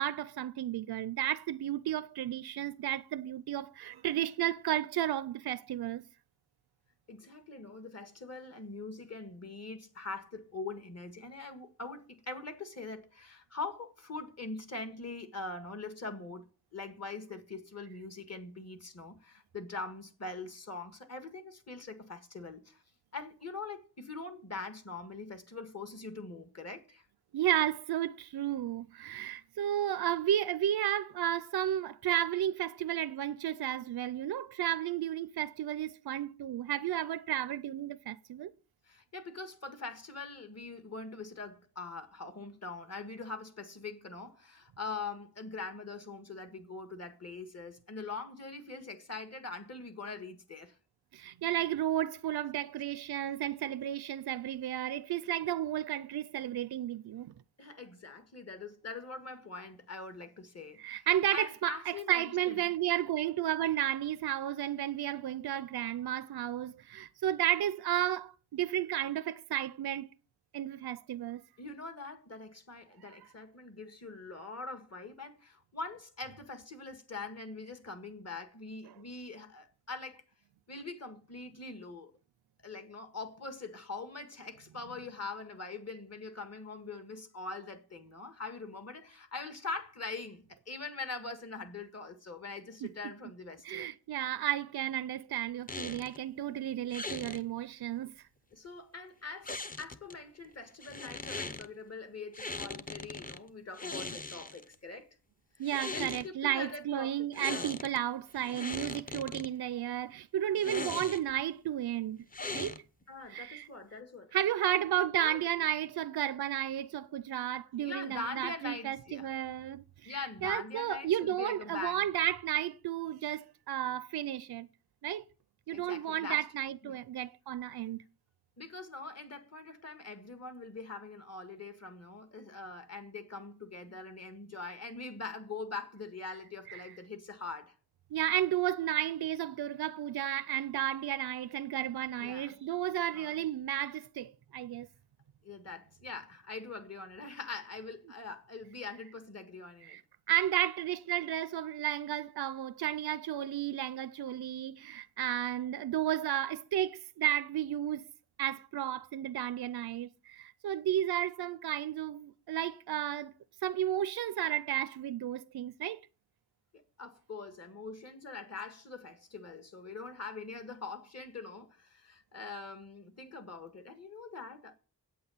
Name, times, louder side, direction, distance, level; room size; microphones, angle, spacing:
voice 1, 0.0-6.0 27.3-38.5 51.1-57.3 60.8-70.1 70.5-71.4 73.0-73.2 92.8-92.9 93.6-98.2 105.6-112.2 112.5-112.8 113.3-113.7 114.3-124.7 125.0-125.2 125.7-128.0 136.7-136.8 138.1-144.9 149.8-150.0 150.3-158.0 158.4-163.3 163.6-166.0, right 12 dB, 75° right, 0.5 m, -33 dB
voice 2, 7.1-22.8 23.1-27.1 38.9-50.8 57.6-62.6 71.6-80.2 80.7-82.1 82.6-93.9 96.5-96.6 98.5-105.2 105.9-107.7 113.1-114.4 115.1-115.7 117.5-119.3 120.1-122.0 125.7-126.4 126.8-127.0 128.6-137.8 142.2-142.6 143.1-143.4 145.4-150.0 166.7-174.7, left 3 dB, 40° left, 1.8 m, -43 dB
sound 1, 95.7-96.2 96.9-97.4 99.4-100.1 100.8-101.7 102.3-103.4 103.7-104.7 105.6-106.3 107.3-108.0 108.3-109.5 110.6-111.4 112.3-113.0, left 3 dB, 20° left, 0.8 m, -40 dB
8.7 x 8.5 x 7.1 m
wide cardioid pair, 95°, 38 cm